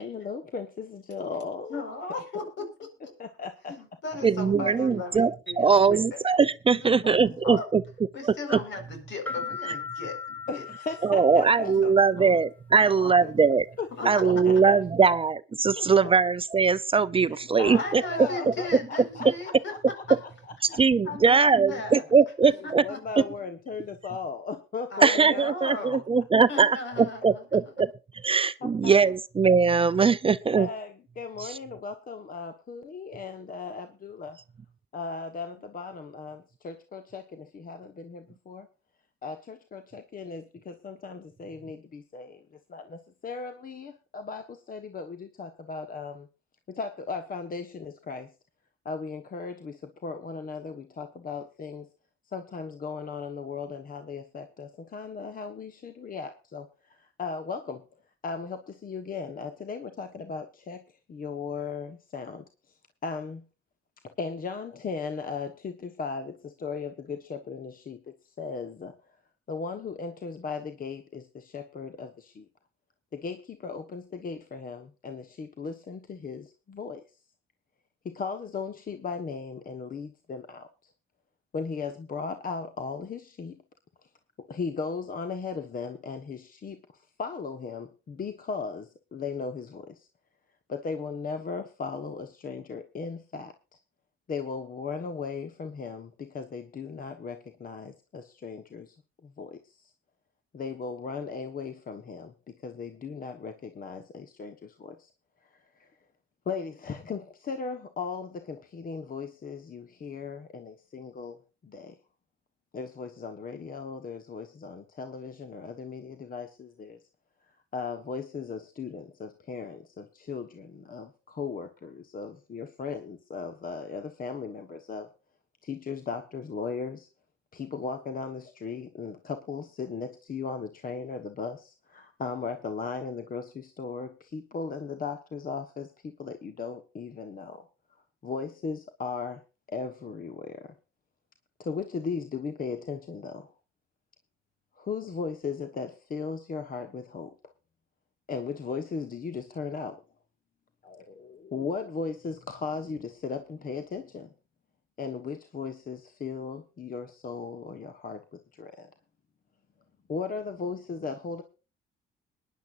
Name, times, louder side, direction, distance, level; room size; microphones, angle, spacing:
voice 1, 0.0-1.8 3.2-3.7 6.9-7.4 10.5-11.9 13.2-14.8 15.7-16.2 17.3-20.0 20.7-20.8 22.6-25.7 28.6-28.9 30.5-34.4 34.9-38.7 39.2-46.3 46.7-48.3 48.8-51.9 52.3-57.8 58.2-62.5 63.0-63.4 64.0-68.9 69.5-72.5 73.1-77.0 78.0-80.9 81.5-83.6 84.5-90.1 90.7-93.8 94.3-99.0 99.2-99.9 100.5-105.1 105.4-105.9 106.4-111.9 112.7-117.0 117.7-125.1 125.6-127.1 127.5-137.6 138.2-139.4 139.7-140.7 141.6-143.5 144.8-147.3 148.3-150.0 150.8-154.3 155.0-158.9 160.1-161.4, left 5 dB, 45° left, 1.3 m, -37 dB
voice 2, 1.7-2.7 3.0-3.1 3.7-6.2 6.8-7.1 7.4-7.7 8.1-10.6 11.7-12.3 12.7-13.2 13.9-14.2 17.8-20.2 20.6-22.0 22.4-23.2 24.9-26.0 26.5-27.4 35.5-35.6, left 3 dB, 70° left, 4.7 m, -37 dB
voice 3, 4.2-5.3 5.6-7.8 8.2-8.6 11.0-13.7 14.1-18.0 18.5-18.6 20.8-22.8 25.0-27.9 28.2-30.7, right 5 dB, 30° right, 0.5 m, -21 dB
sound 1, 9.3-11.9, left 6 dB, 5° left, 1.7 m, -38 dB
22.0 x 10.5 x 2.5 m
cardioid pair, 90°, 20 cm